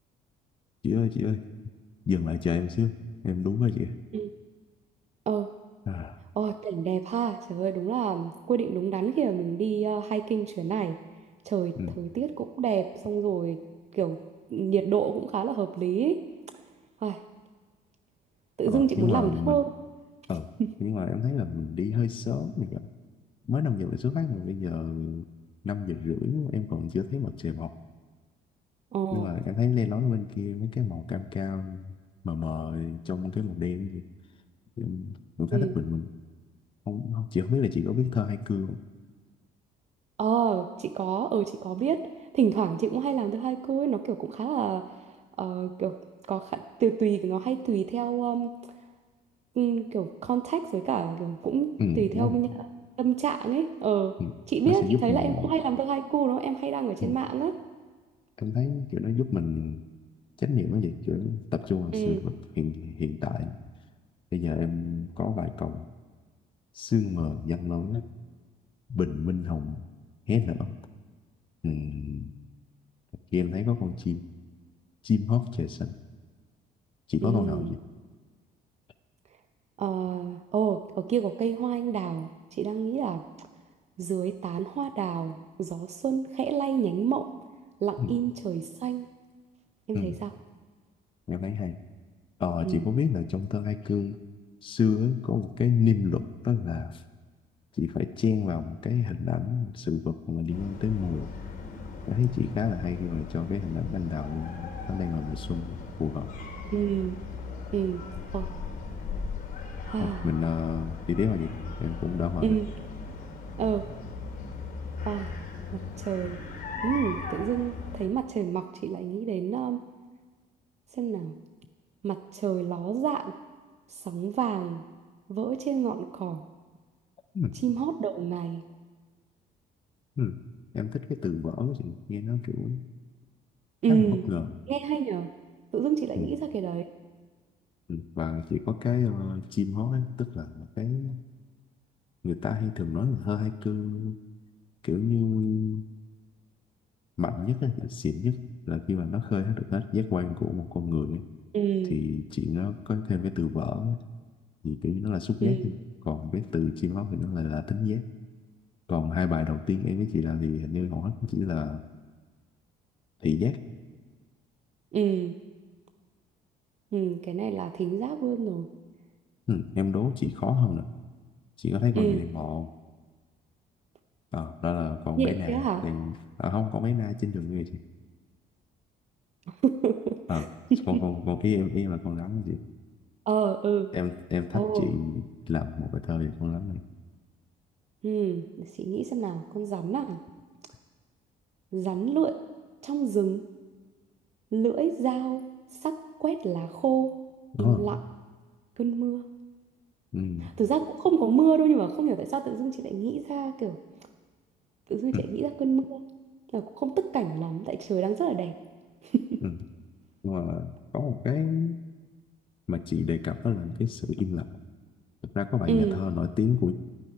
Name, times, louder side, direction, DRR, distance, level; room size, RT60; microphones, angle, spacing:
voice 1, 0.8-1.4 2.1-2.9 3.2-3.9 5.9-6.2 11.8-12.0 18.6-19.6 20.3-20.5 20.8-22.9 23.5-25.3 25.6-27.7 29.1-32.0 32.2-34.0 34.8-36.1 36.9-38.8 51.8-52.4 54.2-54.3 54.7-55.5 57.0-57.2 58.4-59.8 60.4-63.6 64.3-65.8 66.7-68.0 68.9-69.8 70.3-70.8 71.6-72.3 73.3-74.2 75.0-75.9 77.1-77.8 88.0-88.1 89.9-90.2 91.3-91.7 92.4-94.2 94.6-97.0 97.7-101.3 102.1-106.3 110.0-111.5 111.8-112.6 127.3-127.5 130.2-130.3 130.7-132.8 133.9-134.5 136.2-136.3 137.9-141.2 142.2-144.1 144.8-145.8 147.2-148.4 148.7-151.3 151.9-154.0 154.6-155.8 156.0-158.1 158.9-161.8 163.2-163.6 169.5-170.9 171.6-172.7 174.3-177.7 180.3-180.4 180.9-182.6 183.9-186.8 197.5-197.9 200.1-200.5 205.1-205.2 209.4-209.5 210.2-211.8 212.7-214.6 215.3-216.7, left 7 dB, 30° left, 10 dB, 0.6 m, -29 dB
voice 2, 6.4-11.0 11.4-13.6 13.9-14.2 14.5-16.2 17.0-17.2 18.6-19.6 20.6-20.7 28.9-29.3 35.5-35.7 40.2-46.0 46.3-48.5 49.6-52.7 53.0-54.2 54.5-57.6 61.9-62.2 77.2-77.7 79.8-83.2 84.0-87.3 87.8-89.1 89.9-90.3 92.6-92.8 106.7-107.1 107.7-108.0 108.3-108.5 109.9-110.3 112.4-112.7 113.6-113.9 115.0-115.3 115.7-116.4 116.8-119.8 120.9-121.3 122.0-123.3 123.9-124.8 125.3-126.5 127.6-128.6 133.8-134.2 134.7-135.3 135.7-136.9 151.5-152.0 155.4-155.7 164.9-165.3 166.9-168.7 171.9-172.2 175.2-175.8 179.5-181.0 183.3-183.9 184.5-185.0 188.0-190.2 191.7-192.4 192.8-193.4 194.5-195.4 195.7-197.1 197.6-198.0 198.8-199.3 200.4-203.8 204.9-206.0 206.5-208.5 209.0-209.4 215.7-216.0, right 8 dB, 40° right, 9 dB, 0.5 m, -28 dB
sound 1, 100.5-118.1, left 4 dB, 55° left, 2.7 m, -38 dB
12.0 x 9.0 x 9.9 m, 1.4 s
cardioid pair, 110°, 17 cm